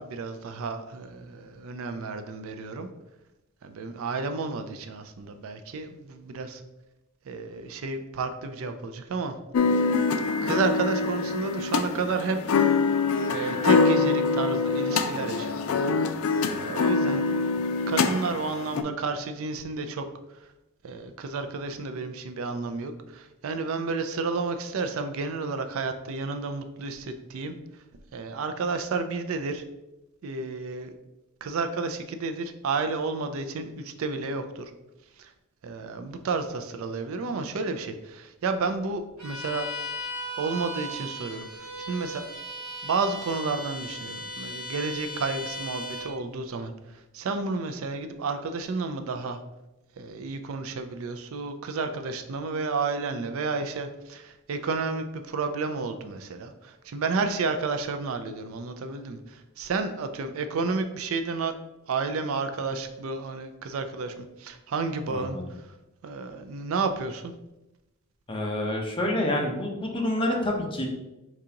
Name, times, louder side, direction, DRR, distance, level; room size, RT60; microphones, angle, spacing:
voice 1, 0.0-2.9 3.6-6.6 7.3-9.4 10.4-12.4 13.3-15.7 16.4-17.5 17.9-20.4 20.8-27.6 28.1-29.6 30.2-30.9 31.4-34.7 35.2-35.3 35.6-39.7 40.4-42.2 42.8-49.4 50.0-61.5 61.9-65.4 66.0-67.3, right 4 dB, 70° right, 8 dB, 0.4 m, -31 dB
sound 1, 9.5-18.8, left 4 dB, 80° left, 0.4 m, -24 dB
Bowed string instrument, 39.2-46.2, equal, 85° right, 1.6 m, -37 dB
voice 2, 65.1-65.4 68.3-70.9, left 1 dB, 25° left, 0 dB, 0.7 m, -28 dB
4.7 x 3.7 x 2.8 m, 0.98 s
head